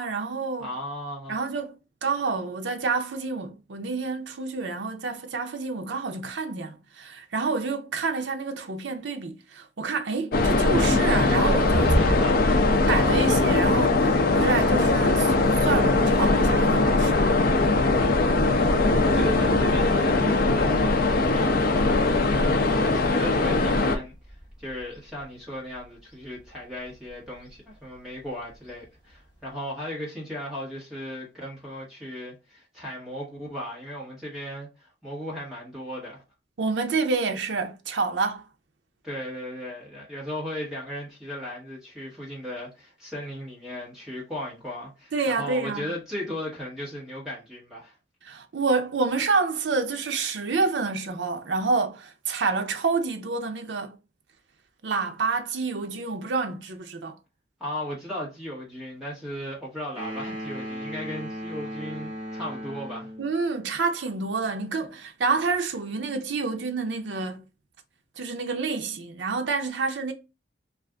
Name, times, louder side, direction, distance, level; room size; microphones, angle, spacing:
voice 1, 0.0-0.7 1.3-1.7 2.0-12.4 12.9-17.3 36.6-38.5 45.1-45.9 48.2-54.0 54.8-57.2 63.2-67.5 68.2-70.1, right 4 dB, 80° right, 0.6 m, -28 dB
voice 2, 0.6-1.3 11.7-12.7 17.9-21.0 21.3-24.1 24.6-36.2 39.0-47.9 57.6-63.1, left 1 dB, 5° right, 1.2 m, -36 dB
sound 1, 10.3-24.0, left 2 dB, 55° left, 0.5 m, -21 dB
sound 2, 11.7-29.5, right 1 dB, 25° left, 1.2 m, -37 dB
sound 3, 60.0-63.3, equal, 30° right, 1.2 m, -36 dB
2.5 x 2.4 x 3.3 m
head